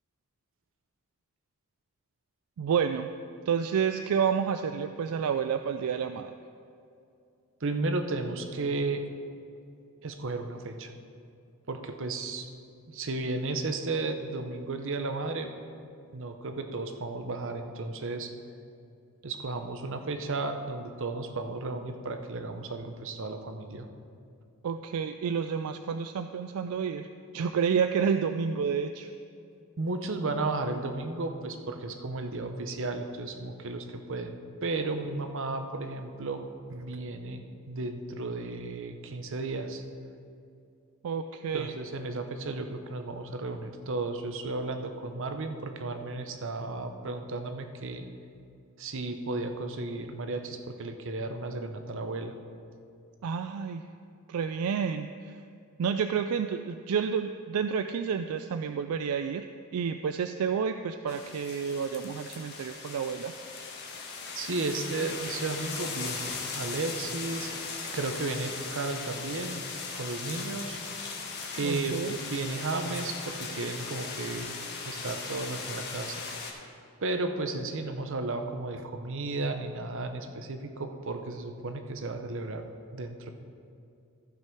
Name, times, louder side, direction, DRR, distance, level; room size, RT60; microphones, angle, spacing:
voice 1, 2.6-3.1 3.5-6.4 24.6-27.1 27.3-29.1 41.0-41.7 53.2-53.8 54.3-55.4 55.8-59.5 59.7-63.3 71.6-72.2, right 6 dB, 75° right, 8 dB, 0.3 m, -30 dB
voice 2, 7.6-9.0 10.0-10.9 11.7-12.5 12.9-15.5 16.1-18.3 19.2-23.9 29.8-39.8 41.5-48.1 48.8-52.3 64.3-67.5 67.9-70.8 71.5-74.6 74.8-76.3 77.0-82.6 82.9-83.3, right 3 dB, 60° right, 6 dB, 0.8 m, -34 dB
sound 1, 61.1-76.5, left 4 dB, 45° left, 1.4 m, -38 dB
15.0 x 5.7 x 4.6 m, 2.5 s
head